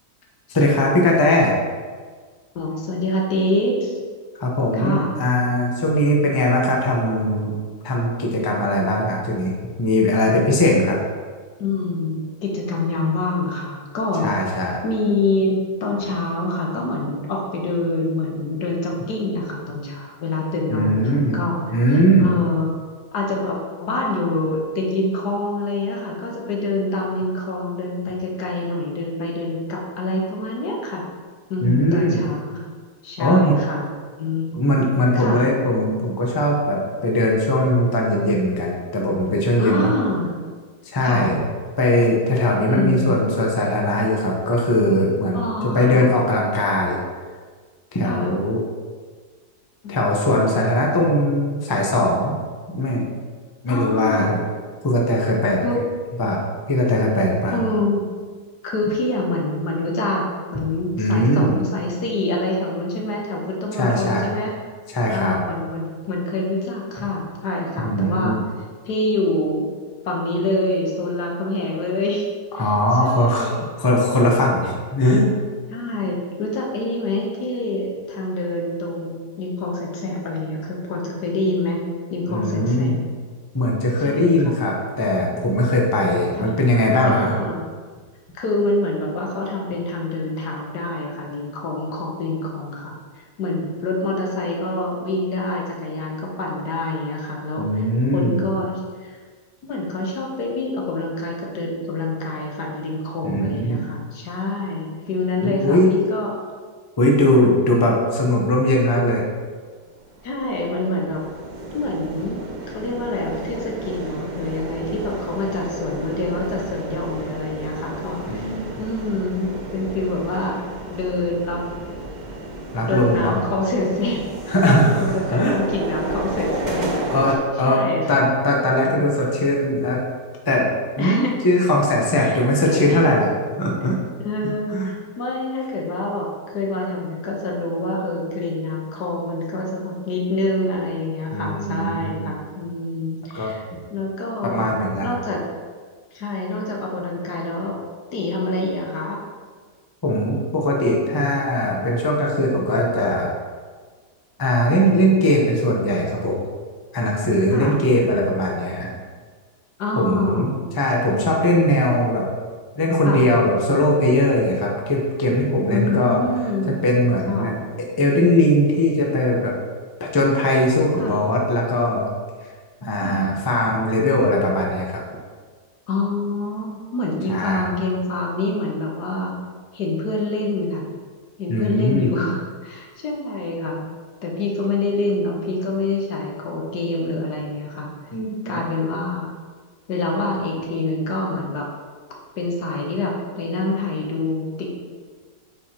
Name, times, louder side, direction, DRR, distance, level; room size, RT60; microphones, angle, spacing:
voice 1, 0.5-1.5 4.3-7.5 7.8-11.0 14.2-14.8 20.7-21.4 21.7-22.3 31.6-32.2 33.2-33.6 34.5-39.9 40.9-41.4 41.8-45.4 45.7-47.0 47.9-48.6 49.9-52.3 52.7-53.0 53.6-54.4 54.8-55.6 56.2-56.4 56.7-57.6 61.0-61.5 63.8-64.2 64.9-65.4 67.8-68.4 72.6-75.3 82.3-83.0 83.5-87.3 97.6-98.4 103.2-103.9 105.4-105.9 107.0-109.2 118.3-118.7 122.7-123.3 124.5-125.6 127.1-130.0 130.5-130.7 131.0-133.3 133.6-134.0 134.7-134.9 141.3-142.3 143.3-143.8 144.4-145.1 150.0-153.3 154.4-156.4 156.9-159.0 160.0-162.3 162.8-166.2 166.8-167.5 168.0-169.5 170.0-172.1 172.8-175.0 177.3-177.6 181.5-182.1 188.1-188.6, left 1 dB, 20° left, -1 dB, 0.6 m, -20 dB
voice 2, 2.5-3.9 4.7-5.1 11.6-14.5 14.8-15.5 15.8-22.8 23.1-31.0 31.5-32.7 33.0-33.9 34.2-34.5 35.1-35.4 39.6-40.3 41.0-41.3 42.6-43.1 45.3-46.1 48.0-48.3 49.8-50.0 53.7-54.3 55.6-55.8 57.5-58.0 58.6-60.2 60.5-64.5 65.1-68.3 68.9-69.7 70.0-72.3 73.0-73.6 75.7-81.8 82.1-82.9 84.0-84.5 86.4-86.5 87.0-87.6 88.4-92.9 93.4-97.9 98.1-99.2 99.6-106.3 107.3-107.5 110.2-111.2 111.7-112.4 112.7-118.5 118.8-120.6 120.9-121.6 122.8-127.0 127.6-128.3 128.8-129.0 131.0-131.3 132.2-132.4 132.7-133.2 134.2-143.6 143.9-144.7 145.0-145.4 146.1-147.8 148.1-149.2 157.5-157.7 159.8-160.7 163.0-163.2 165.7-166.7 167.3-167.5 171.0-171.2 173.0-173.2 175.9-179.3 179.7-180.9 181.4-183.8 184.2-187.9 188.4-189.4 189.9-191.7 192.4-194.7, left 2 dB, 75° left, 0 dB, 1.6 m, -26 dB
sound 1, 110.1-127.4, right 1 dB, 50° right, 0.5 m, -32 dB
8.0 x 4.8 x 2.9 m, 1.5 s
omnidirectional pair, 1.8 m